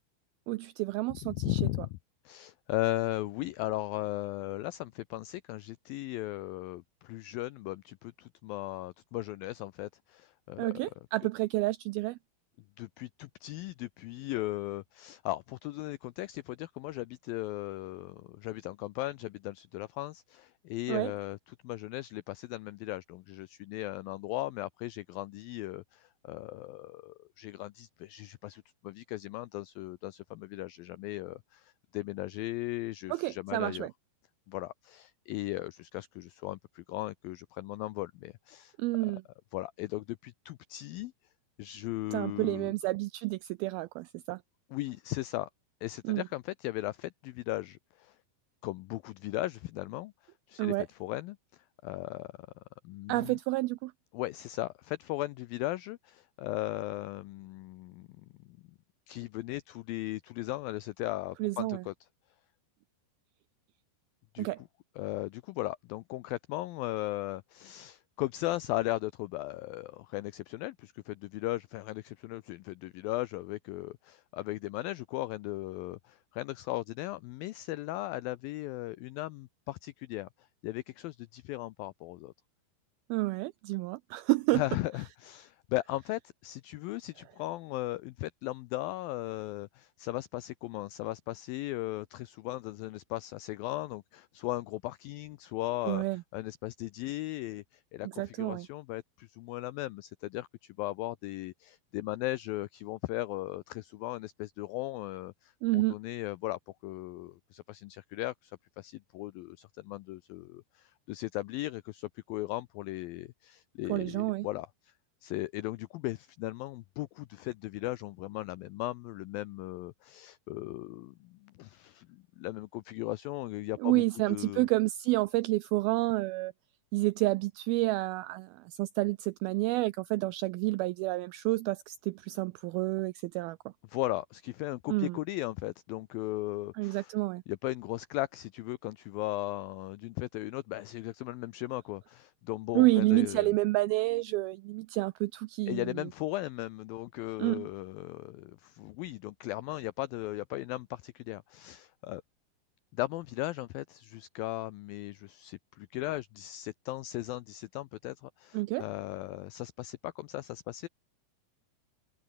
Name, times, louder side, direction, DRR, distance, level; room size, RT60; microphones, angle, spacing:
voice 1, 0.5-1.6 10.6-12.2 20.9-21.1 33.1-33.9 38.8-39.2 42.1-44.4 46.0-46.2 50.6-50.9 53.1-53.9 61.4-61.8 64.4-64.6 83.1-84.6 95.9-96.2 98.2-98.7 105.6-106.0 113.9-114.5 123.8-126.5 126.9-133.6 134.9-135.2 136.8-137.4 142.7-146.1 147.4-147.7 158.5-158.8, right 20 dB, 85° right, 2.1 m, -29 dB
voice 2, 1.2-1.9 2.3-10.7 12.8-33.9 34.5-38.7 39.5-41.1 41.6-42.7 44.7-45.5 45.8-48.2 48.6-50.7 51.0-52.5 52.8-53.4 54.1-58.6 59.1-61.9 64.3-64.5 65.0-80.3 80.6-82.3 84.5-96.0 96.3-114.9 115.2-124.7 133.9-137.1 137.5-143.5 145.7-152.2 153.0-160.9, left 17 dB, 90° left, 2.0 m, -37 dB
open air
omnidirectional pair, 4.9 m